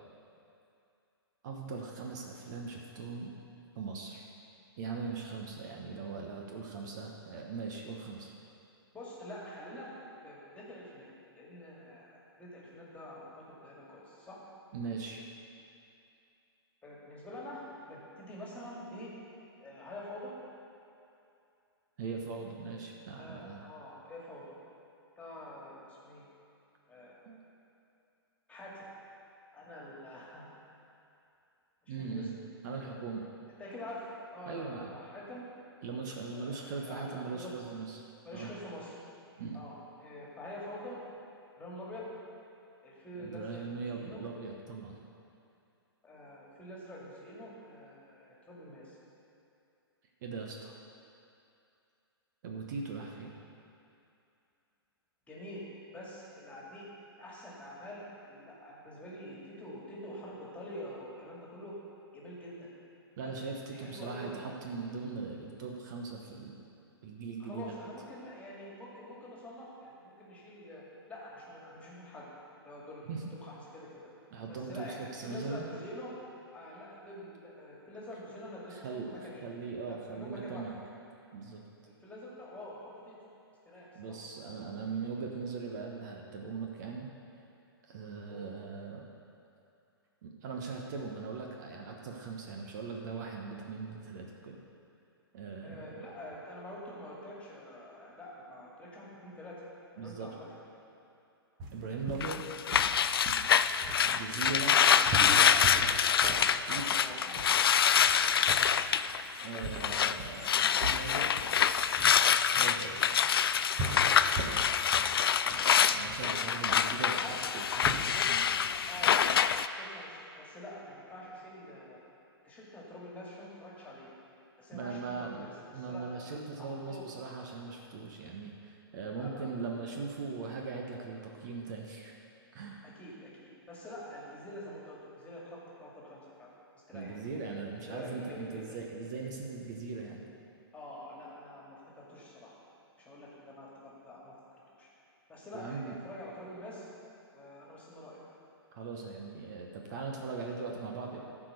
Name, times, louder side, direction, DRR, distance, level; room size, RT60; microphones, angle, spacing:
voice 1, 1.4-3.3 3.7-4.2 4.8-8.3 14.7-15.2 22.0-23.7 27.2-27.4 31.9-32.3 32.6-33.2 34.5-35.0 35.8-38.1 38.3-38.5 39.4-39.6 43.2-45.0 50.2-50.7 52.4-53.3 63.2-66.6 67.0-67.8 73.1-73.2 74.3-75.7 78.7-79.1 79.4-80.8 81.3-81.6 83.9-87.1 87.9-89.1 90.2-94.6 95.3-96.0 100.0-100.3 101.7-102.4 104.0-104.8 106.7-106.9 109.4-111.3 112.5-113.1 115.9-118.5 124.7-125.5 125.7-132.1 132.5-132.9 136.9-140.2 145.5-146.0 148.7-151.2, right 4 dB, 45° right, 1 dB, 1.1 m, -40 dB
voice 2, 8.9-9.9 10.2-11.1 11.3-14.4 16.8-19.1 19.6-20.3 23.2-24.4 25.2-26.3 26.9-27.2 28.5-28.8 29.5-30.8 31.8-32.3 33.6-35.4 36.3-37.5 38.2-39.0 39.5-41.0 41.6-42.1 42.8-44.2 46.0-49.0 55.3-55.6 55.9-56.9 57.2-61.8 62.1-62.7 63.2-63.3 63.7-64.3 67.4-70.8 71.1-72.3 72.7-73.1 73.4-73.9 74.5-76.1 76.5-79.5 79.9-80.8 82.0-83.2 83.7-84.2 84.5-84.7 88.3-88.5 95.6-99.6 99.9-100.5 104.0-104.2 106.9-107.2 107.5-107.9 108.5-108.7 109.4-109.5 116.2-116.5 116.9-117.4 118.1-118.4 118.9-119.2 119.8-122.0 122.4-124.1 124.6-125.5 125.9-126.1 126.6-127.1 129.1-129.5 132.8-136.5 136.9-137.2 137.7-138.8 140.7-142.6 143.0-144.4 144.7-144.9 145.3-146.9 147.3-148.2, left 1 dB, 10° left, -5 dB, 2.2 m, -46 dB
sound 1, 101.6-117.9, right 2 dB, 30° right, 1.4 m, -39 dB
sound 2, 102.2-110.2 110.4-119.7, left 8 dB, 65° left, 0.4 m, -26 dB
13.5 x 5.0 x 6.6 m, 2.6 s
figure-of-eight pair, 120°, 13 cm